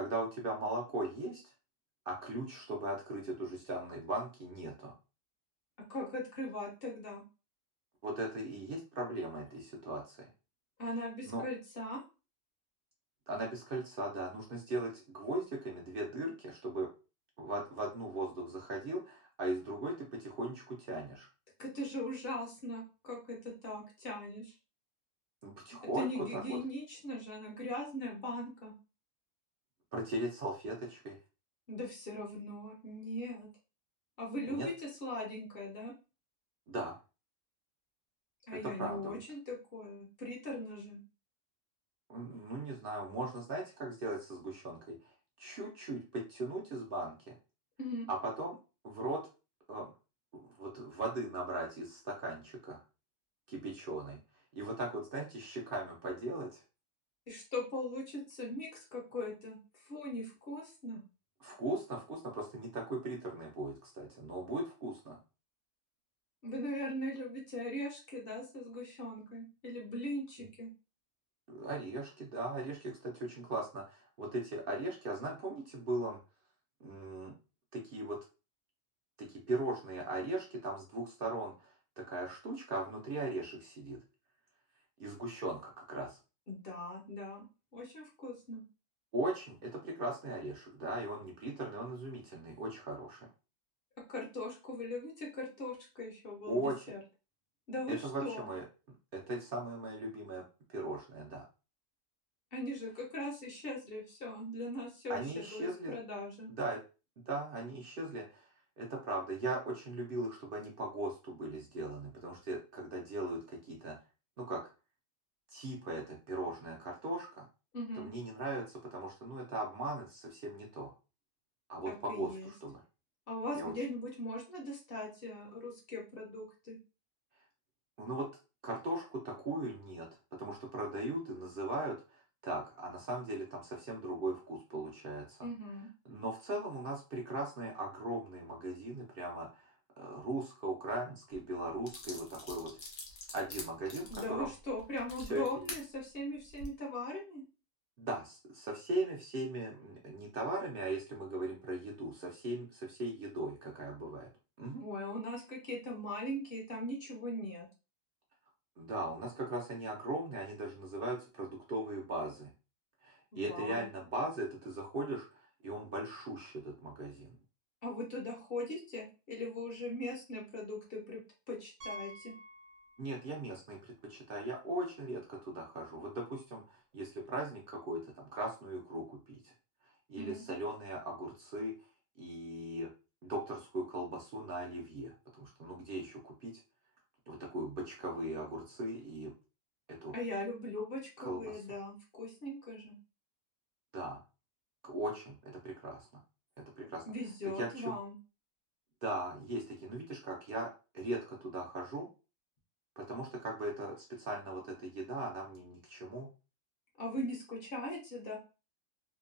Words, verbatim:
Когда у тебя молоко есть, а ключ, чтобы открыть эту жестяные банки, нету. А как открывать тогда? Вот это и есть проблема этой ситуации. Она без Но кольца? она без кольца, да. Нужно сделать гвоздиками две дырки, чтобы в од в одну воздух заходил, а из другой ты потихонечку тянешь. Так это же ужасно. Как это так тянешь? Ну, Это не потихоньку так вот гигиенично же, она грязная банка. протереть салфеточкой. Да все равно, нет. А вы Нет? любите сладенькое, да? Да, А это я не правда. Вот, очень такое, приторно же. м, ну, не знаю, можно, знаете, как сделать со сгущенкой? Чуть-чуть подтянуть из банки, Мгм. а потом в рот, э, вот воды набрать из стаканчика кипяченой. И вот так вот, знаете, щеками поделать. И что получится? Микс какой-то. Фу, невкусно. Вкусно, вкусно, просто не такой приторный будет, кстати, но будет вкусно. Вы, наверное, любите орешки, да, со сгущенкой? Или блинчики? Орешки, да, орешки, кстати, очень классно. Вот эти орешки, а знаю, помните, было м, такие вот такие пирожные орешки, там с двух сторон такая штучка, а внутри орешек сидит. И сгущенка как раз. Да, да, очень вкусно. Очень, это прекрасный орешек, да, и он не приторный, он изумительный, очень хороший. А картошку вы любите? Картошка еще был Очень. десерт. Да вы Это вообще что? мое, это самое мое любимое пирожное, да. Они же как раз исчезли, все. Для нас все Они исчезло из исчезли, продажи. да, да, они исчезли, это правда. Я очень любил их, чтобы они по ГОСТу были сделаны, потому что когда делают какие-то, ну как, типа это пирожная картошка, то Мгм. мне не нравится, потому что, ну, это обман, это совсем не то. А вот Так по и ГОСТу, есть. чтобы. А у вас Я очень. где-нибудь можно достать, э, русские продукты? Ну вот картошку такую нет, потому что продают и называют так, а на самом деле там совсем другой вкус получается. Мгм. Но в целом у нас прекрасные огромные магазины, прямо э, русско-украинской, белорусской, вот такой вот один магазин, в Да вы котором что, прям все это огромные, есть. со всеми всеми товарами? Да, с- со всеми всеми м, не товарами, а если мы говорим про еду, со всем, со всей едой, какая бывает. Мгм. Ой, а у нас какие-то маленькие, там ничего нет. Да, у нас как раз они огромные, они даже называются продуктовые базы. И это Вау. реально база, это ты заходишь, и он большущий, этот магазин. А вы туда ходите или вы уже местные продукты предпочитаете? Нет, я местные предпочитаю, я очень редко туда хожу. Вот, допустим, если праздник какой-то, там красную икру купить, или Мгм. соленые огурцы и докторскую колбасу на оливье, потому что, ну, где еще купить вот такую бочковые огурцы и А эту я люблю бочковые, колбасу? да, вкусненько же. Да, к- очень, это прекрасно, это прекрасно. Так я Везет к чему? вам. Да, есть такие, но видишь как, я редко туда хожу, потому что как бы это специально вот эта еда, она мне ни к чему. А вы не скучаете, да?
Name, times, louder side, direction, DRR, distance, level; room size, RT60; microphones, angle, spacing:
voice 1, 0.0-1.4 2.1-4.9 8.0-10.3 11.3-11.5 13.3-16.9 17.4-21.3 25.4-26.6 29.9-31.1 34.5-34.7 36.7-36.9 38.8-39.1 42.1-45.0 45.4-47.4 48.1-48.6 48.8-49.2 49.7-49.9 50.6-52.8 53.5-54.2 54.5-56.6 61.4-65.2 70.4-70.5 71.5-76.2 76.8-77.4 77.7-78.2 79.2-81.7 82.0-84.0 85.0-86.2 89.1-93.3 96.5-96.9 97.9-100.4 100.7-101.4 105.1-106.0 106.6-106.8 107.3-108.5 108.8-114.0 114.4-114.6 115.5-117.5 118.0-120.9 121.7-122.8 123.6-123.7 128.0-128.3 128.6-130.1 130.4-135.4 136.1-139.7 140.0-142.7 143.3-144.5 145.3-145.4 148.0-154.3 154.6-154.8 158.8-162.5 163.0-167.4 173.0-179.5 180.1-181.7 182.2-182.9 183.2-186.6 187.3-189.3 189.9-190.1 191.2-191.5 193.9-194.2 194.8-196.1 196.8-197.0 197.6-197.9 199.0-200.7 200.9-202.1 203.0-206.3, right 1 dB, 60° right, -1 dB, 0.6 m, -39 dB
voice 2, 5.9-7.2 10.8-12.0 21.6-24.5 26.0-28.7 31.7-33.5 34.2-35.9 38.5-41.0 47.8-48.1 57.3-61.0 66.4-70.7 86.5-87.4 87.7-88.6 94.1-97.0 97.7-98.5 102.5-106.5 117.7-118.1 121.9-122.5 123.3-126.8 135.4-135.9 144.1-147.4 154.8-157.7 163.3-163.9 167.8-171.2 171.5-172.3 180.2-180.4 190.1-193.0 197.1-198.2 207.0-208.4, left 1 dB, 55° left, -1 dB, 0.8 m, -40 dB
sound 1, 141.3-141.4 141.9-145.8 146.4-146.7, left 2 dB, 85° left, 1.1 m, -45 dB
Piano, 171.8-173.4 173.7-173.8 174.4-174.5 174.8-174.9 176.9-177.0, equal, 75° right, 1.0 m, -48 dB
2.9 x 2.1 x 2.4 m, 0.32 s
omnidirectional pair, 1.3 m